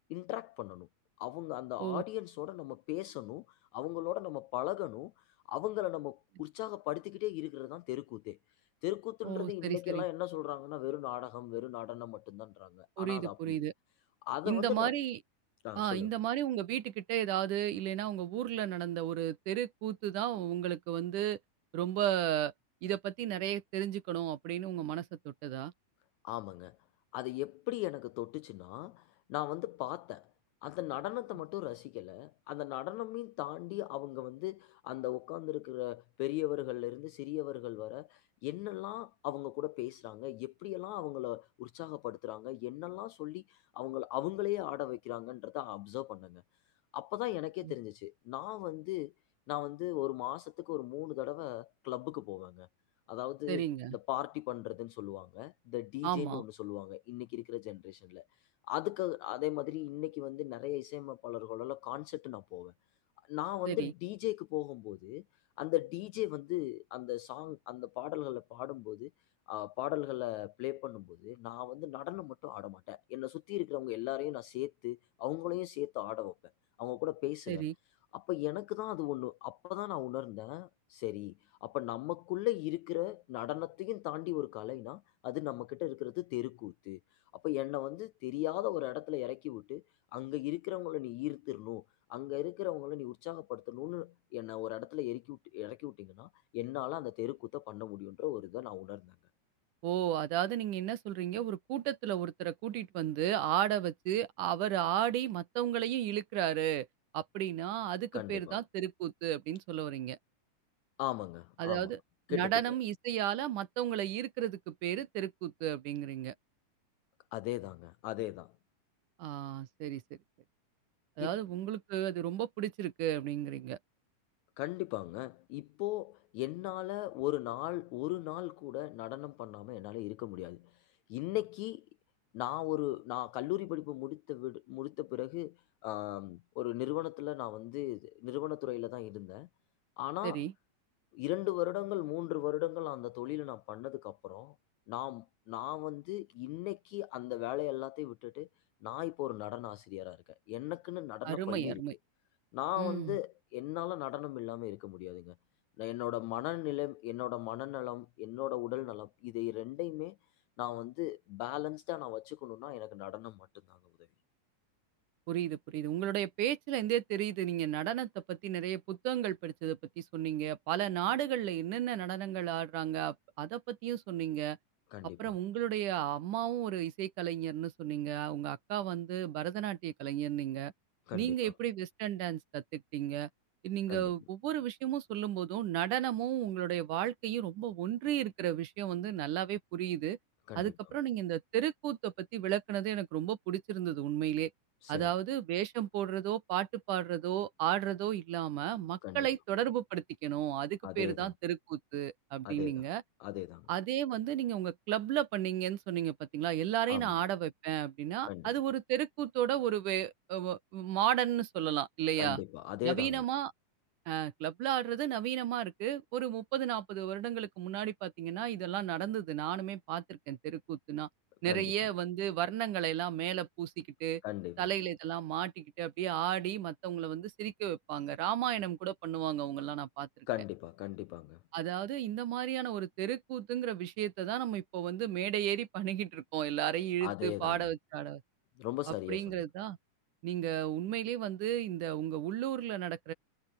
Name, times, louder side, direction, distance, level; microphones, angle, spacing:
voice 1, 0.1-0.9 1.2-8.4 8.8-13.7 14.2-14.9 15.6-16.1 26.2-26.8 27.1-30.3 30.6-46.4 46.9-49.1 49.5-52.7 53.1-53.6 53.9-58.2 58.7-62.7 63.3-65.2 65.6-69.1 69.5-76.3 76.8-77.7 78.1-81.3 81.6-87.0 87.3-89.8 90.1-91.8 92.1-99.1 108.1-108.6 111.0-111.9 112.3-112.5 117.3-118.5 121.2-121.4 124.6-131.8 132.3-135.5 135.8-139.5 140.0-140.4 141.1-144.5 144.9-148.5 148.8-150.2 150.5-151.8 152.5-155.3 155.8-160.2 160.6-163.8 174.9-175.3 181.1-181.5 183.9-184.1 190.5-190.7 194.8-195.1 199.0-199.3 200.8-201.3 202.4-202.8 203.2-203.7 206.9-207.1 208.3-208.5 212.2-213.2 221.4-221.7 224.2-224.7 230.3-231.4 237.0-237.7 238.6-239.2, left 18 dB, 85° left, 1.6 m, -38 dB
voice 2, 9.2-10.0 13.0-13.7 14.5-15.2 15.8-21.4 21.7-22.5 22.8-25.7 47.6-47.7 53.5-54.0 56.0-56.4 63.7-63.9 77.5-77.7 99.8-106.9 107.1-110.2 111.6-112.0 112.3-116.3 119.2-120.0 121.2-123.8 140.2-140.5 151.2-151.9 152.8-153.2 165.3-174.6 175.2-180.7 181.1-183.3 183.6-190.2 190.6-194.5 194.9-203.0 203.7-212.4 212.8-213.5 214.1-221.1 221.4-224.2 224.6-230.3 231.5-238.2 238.9-239.8 240.2-243.1, right 12 dB, 75° right, 2.7 m, -34 dB
omnidirectional pair, 3.8 m